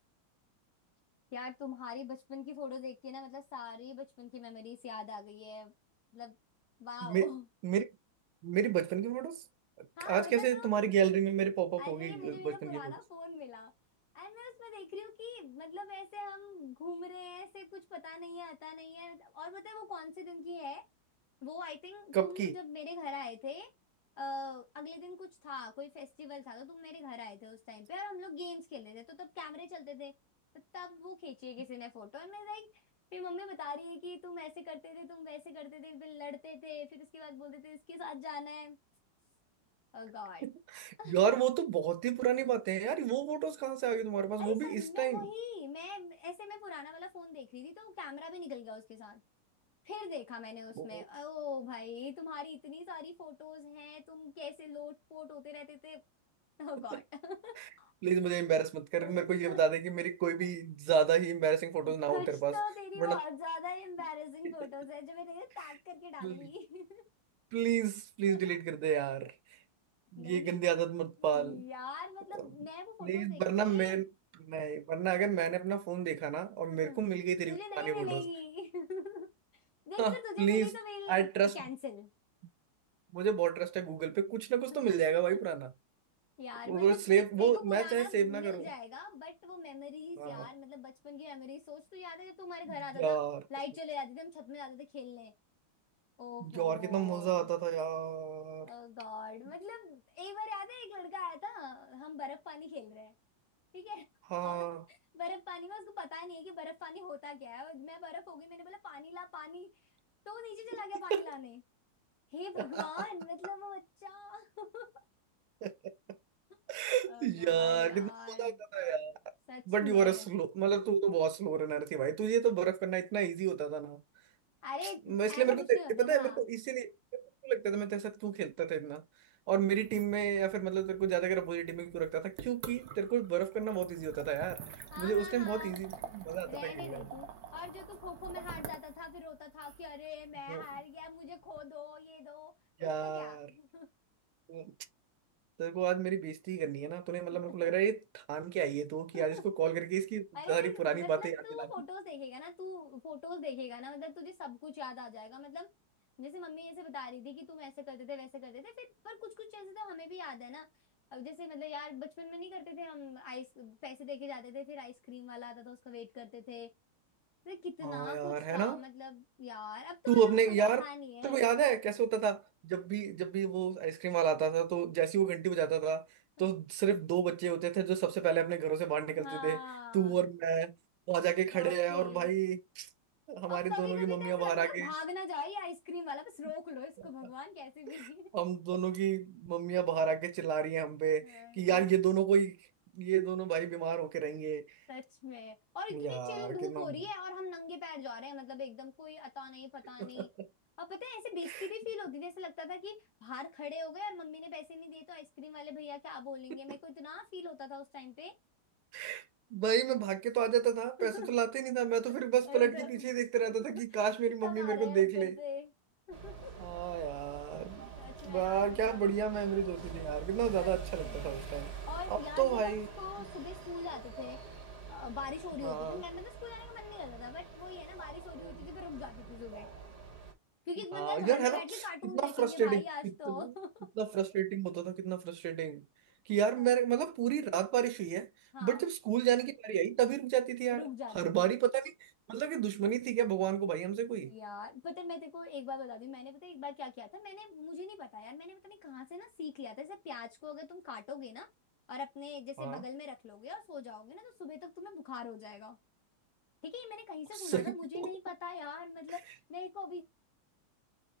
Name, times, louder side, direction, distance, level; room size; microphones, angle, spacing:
voice 1, 1.3-5.7 6.1-6.4 6.8-7.4 10.0-11.0 11.8-13.7 14.1-20.8 21.4-23.7 24.2-30.1 30.7-32.7 33.1-38.8 39.9-40.5 41.0-41.2 44.4-49.2 49.8-56.0 56.6-57.9 59.0-59.6 61.8-67.0 68.3-68.6 70.2-70.6 71.3-74.0 76.6-77.0 77.5-79.3 79.9-82.1 84.7-85.4 86.4-93.2 93.5-95.3 96.2-97.5 98.7-103.1 103.7-104.1 104.4-104.7 105.1-109.7 110.3-111.6 112.3-114.9 117.1-118.6 119.5-120.3 124.6-126.4 134.9-135.8 136.5-142.5 142.8-143.9 147.3-147.5 149.1-149.4 150.3-155.7 156.2-160.7 161.1-166.7 167.5-171.4 176.4-176.5 179.2-180.2 181.5-182.3 183.5-188.3 191.2-191.9 194.9-200.3 200.8-208.3 211.0-211.3 212.4-213.1 213.7-214.1 214.4-215.7 216.1-216.5 218.0-219.1 220.6-220.7 221.0-221.4 221.9-224.4 224.9-229.7 230.7-233.9 236.5-236.7 238.5-238.8 240.7-241.5 244.2-251.5 251.9-255.8 256.6-260.0, left 5 dB, 65° left, 1.0 m, -43 dB
voice 2, 8.4-9.4 9.8-12.9 22.1-22.5 40.4-45.3 50.8-51.0 56.8-57.0 57.6-57.7 58.0-62.6 63.0-63.2 64.4-64.5 66.2-66.5 67.5-69.3 70.1-71.6 73.0-78.2 80.0-80.7 81.1-81.6 83.1-85.7 86.7-88.7 90.2-90.5 92.7-93.4 96.4-98.7 104.3-104.8 111.1-111.2 112.5-113.1 115.6-115.7 116.7-119.1 119.7-124.0 125.1-129.0 129.5-137.1 140.5-140.7 142.8-143.5 144.5-144.7 145.6-151.7 167.8-168.8 170.1-170.8 171.2-176.1 176.4-179.6 179.9-180.7 181.1-182.9 183.3-184.9 187.9-188.1 188.3-192.6 192.9-194.7 195.9-196.9 200.0-200.5 201.5-201.6 206.7-206.8 208.9-209.2 209.5-215.4 216.6-217.9 218.2-221.7 222.1-222.9 225.6-226.0 228.4-228.7 230.9-231.6 232.0-232.8 233.3-233.5 234.0-235.9 236.3-238.3 238.6-240.9 241.1-244.3 252.6-252.8 257.3-258.1, right 9 dB, 80° right, 1.5 m, -31 dB
sound 1, 129.7-141.6, right 8 dB, 65° right, 1.0 m, -49 dB
sound 2, 216.1-230.3, right 5 dB, 30° right, 0.7 m, -46 dB
4.3 x 2.5 x 4.4 m
omnidirectional pair, 2.4 m